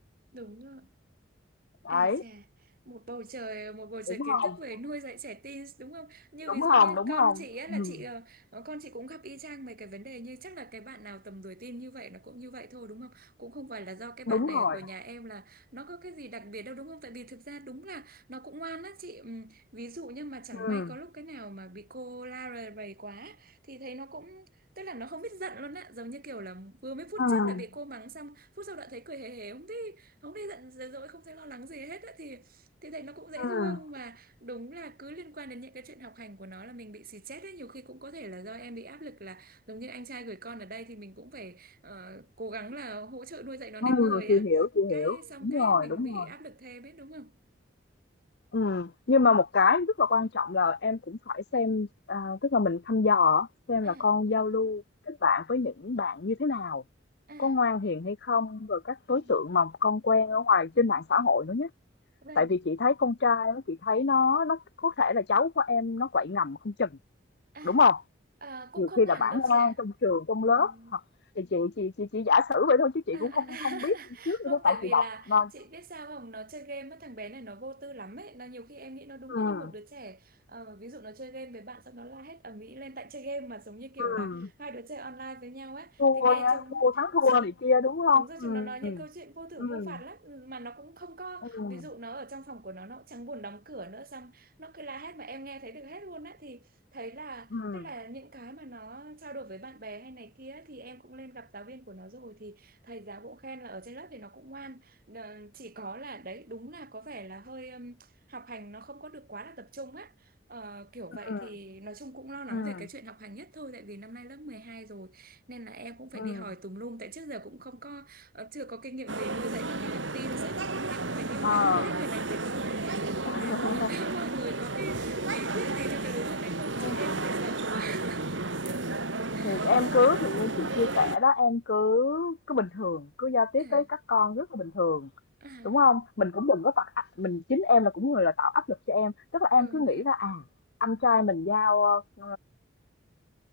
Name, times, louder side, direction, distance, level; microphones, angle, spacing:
voice 1, 0.3-0.9 1.9-2.4 2.8-24.5 24.7-44.4 44.9-47.3 53.8-54.1 57.3-57.6 59.1-59.3 62.2-62.5 67.5-67.8 68.4-69.8 70.4-70.9 73.1-86.8 87.3-87.5 88.0-128.5 129.3-129.7 133.6-133.9 135.4-135.8 139.5-140.0, right 2 dB, 50° right, 5.1 m, -42 dB
voice 2, 1.8-2.2 4.1-4.5 6.5-7.4 7.7-7.9 14.3-14.8 20.6-20.9 27.2-27.6 33.4-33.8 43.8-46.3 48.5-56.8 57.4-61.7 62.4-66.9 67.6-68.0 68.8-71.0 71.4-73.9 74.3-75.5 79.3-79.7 84.0-84.5 86.0-89.0 89.6-90.0 91.5-91.8 97.5-97.9 111.3-111.4 112.5-112.8 116.2-116.4 121.4-121.9 123.3-123.9 126.8-127.2 129.4-135.1 135.6-140.4 140.8-142.4, left 4 dB, 60° left, 0.7 m, -26 dB
sound 1, 119.1-131.2, right 2 dB, 80° right, 3.9 m, -32 dB
head